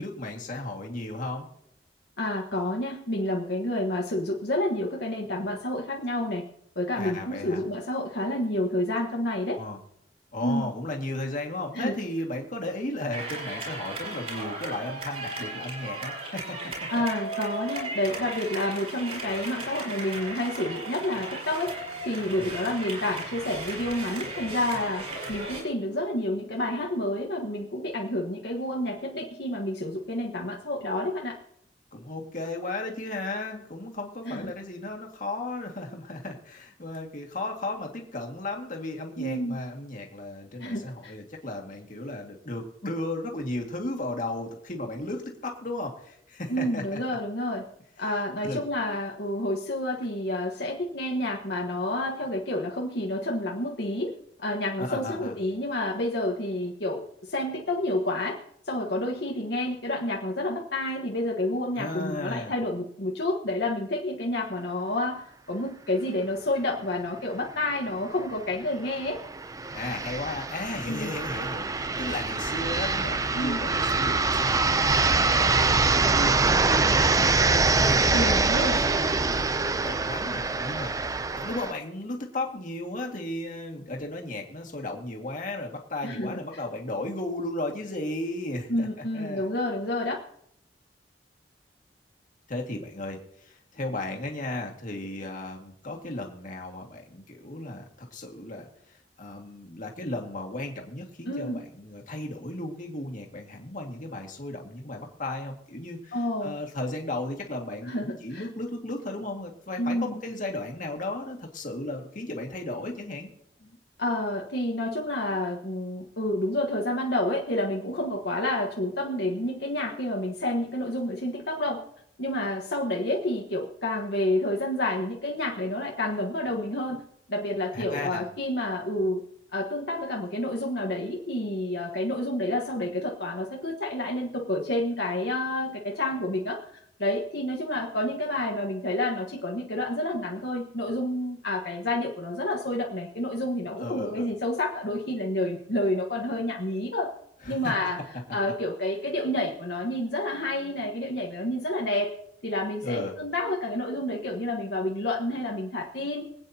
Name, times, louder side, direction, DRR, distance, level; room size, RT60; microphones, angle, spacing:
voice 1, 0.0-1.5 6.9-7.6 9.6-9.8 10.3-16.6 22.4-22.5 31.9-46.8 48.4-48.6 54.9-55.4 61.8-62.5 69.7-77.3 77.7-88.9 89.1-89.5 92.5-113.3 113.6-113.8 127.7-128.2 143.8-144.3 147.4-147.7 152.8-153.1, left 2 dB, 50° left, 0 dB, 2.0 m, -35 dB
voice 2, 2.2-6.4 6.7-9.6 10.4-10.7 11.7-12.0 16.9-21.7 22.0-31.3 34.3-34.5 39.2-39.6 40.6-41.1 46.5-47.6 48.0-54.1 54.4-58.4 58.6-65.2 65.5-69.2 70.9-71.1 73.3-73.7 78.1-78.8 86.0-86.4 88.7-90.2 101.3-101.6 106.1-106.5 107.9-108.4 109.8-110.2 114.0-121.8 122.2-127.0 127.3-129.2 129.5-136.6 137.0-147.1 147.5-148.0 148.3-152.1 152.4-156.2, left 1 dB, 65° left, -1 dB, 1.3 m, -29 dB
sound 1, 13.1-25.6, right 2 dB, 40° right, 5.1 m, -36 dB
sound 2, 67.6-67.7 68.0-68.1 68.9-81.7, right 3 dB, 20° right, 0.5 m, -24 dB
25.0 x 8.9 x 2.8 m, 0.72 s
head